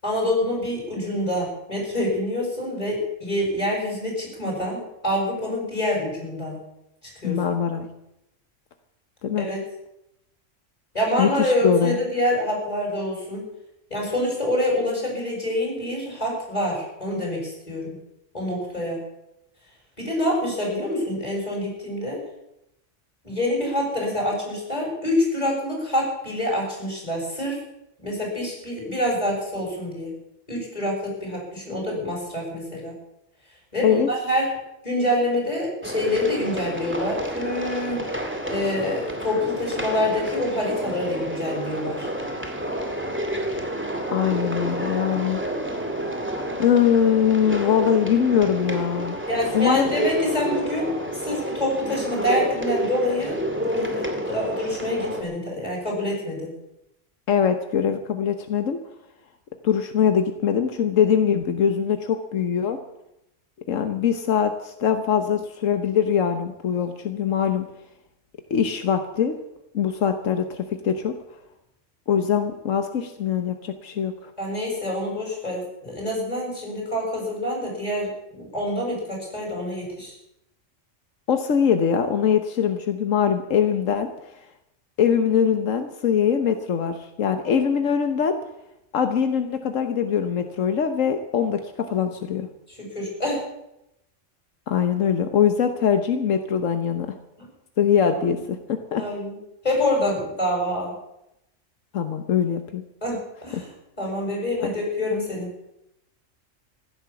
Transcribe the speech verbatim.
Anadolu'nun bir ucunda metroya biniyorsun ve ye yeryüzüne çıkmadan Avrupa'nın diğer ucundan çıkıyorsun. Marmaray, değil mi? Evet. Ya Müthiş Marmaray bir olsun ya olay. da diğer hatlarda olsun. Ya sonuçta oraya ulaşabileceğin bir hat var. Onu demek istiyorum. O noktaya. Bir de ne yapmışlar biliyor musun en son gittiğimde? Yeni bir hat da mesela açmışlar. Üç duraklık hat bile açmışlar. Sırf mesela bir, bir- biraz daha kısa olsun diye. Üç duraklık bir hat düşün. O da masraf mesela. Ve bunlar Evet. her güncellemede şeyleri de güncelliyorlar. Tüm e, toplu taşımalardaki o haritaları da güncelliyorlar. Aynen öyle yani. Hmm, vallahi bilmiyorum ya. Yani, yani Ama demek ki sen bugün sırf bu toplu taşıma derdinden dolayı bu duruşmaya gitmedin. Yani kabul etmedin. evet, görevi kabul etmedim. Duruşmaya da gitmedim. Çünkü dediğim gibi gözümde çok büyüyor. Yani bir saatten fazla sürebilir yani bu yol. Çünkü malum iş vakti. Bu saatlerde trafik de çok. O yüzden vazgeçtim, yani yapacak bir şey yok. Ya neyse onu boş ver. En azından şimdi kalk hazırlan da diğer onda mıydı kaçtaydı ona yetiş. O Sıhhiye'de ya, ona yetişirim çünkü malum evimden evimin önünden Sıhhiye'ye metro var. Yani evimin önünden adliyenin önüne kadar gidebiliyorum metroyla ve on dakika falan sürüyor. Şükür. Aynen öyle. O yüzden tercihim metrodan yana. Sıhhiye Adliyesi. Aynen. Hep oradan dava. Tamam, öyle yapayım. Tamam bebeğim hadi öpüyorum seni.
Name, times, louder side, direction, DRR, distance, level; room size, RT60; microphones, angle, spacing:
voice 1, 0.0-6.6 7.2-7.4 9.4-9.6 10.9-13.4 13.9-18.0 18.3-19.0 20.0-22.2 23.2-27.6 28.0-30.1 30.5-32.9 33.7-34.5 34.8-38.0 38.4-42.1 49.3-53.4 53.8-56.5 74.4-80.1 92.7-93.4 97.4-97.5 98.1-98.3 99.0-99.4 99.6-100.9 103.0-103.7 104.0-105.5, left 1 dB, 30° left, -2 dB, 7.0 m, -26 dB
voice 2, 7.2-7.9 9.2-9.5 11.2-12.0 33.8-34.1 44.1-45.4 46.6-49.2 49.5-49.9 57.3-58.8 59.6-62.8 63.7-67.6 68.5-69.3 69.7-71.1 72.1-74.3 81.3-84.1 85.0-88.4 88.9-91.6 91.9-92.5 94.7-97.1 97.8-99.0 101.9-102.8 103.5-103.6, left 8 dB, 85° left, 7 dB, 1.4 m, -22 dB
sound 1, 35.8-55.2, right 1 dB, 10° right, 2.1 m, -29 dB
15.5 x 12.0 x 7.0 m, 0.85 s
omnidirectional pair, 1.3 m